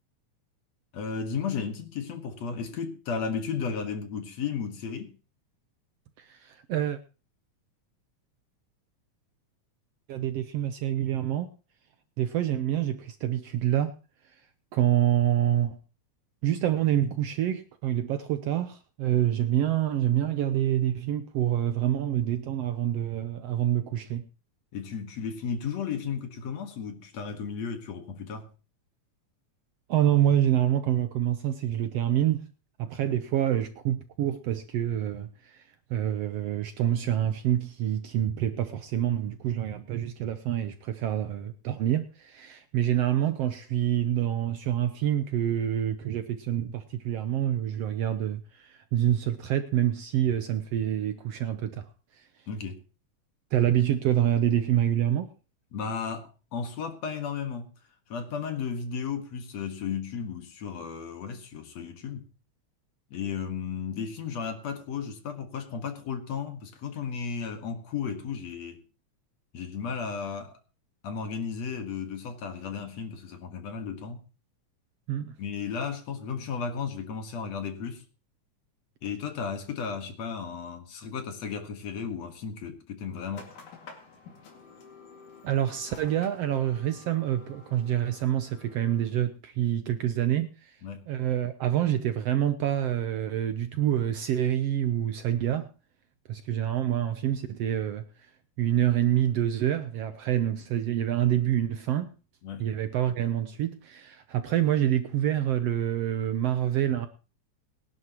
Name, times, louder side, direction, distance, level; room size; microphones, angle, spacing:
voice 1, 0.9-5.1 24.7-28.5 52.5-52.8 55.7-57.7 58.1-62.3 63.1-68.8 69.5-70.6 71.0-74.2 75.4-78.0 79.0-83.5 90.8-91.1 102.4-102.7, left 6 dB, 65° left, 2.7 m, -34 dB
voice 2, 6.2-7.0 10.1-11.5 12.2-13.9 14.7-15.8 16.4-24.2 29.9-32.5 32.8-35.6 35.9-51.9 52.1-52.3 53.5-55.3 75.1-75.3 85.4-90.8 91.1-95.7 96.3-98.3 98.6-102.1 102.6-107.1, right 11 dB, 70° right, 1.6 m, -27 dB
sound 1, 83.3-89.1, left 5 dB, 80° left, 3.8 m, -50 dB
22.0 x 11.0 x 3.0 m
omnidirectional pair, 3.4 m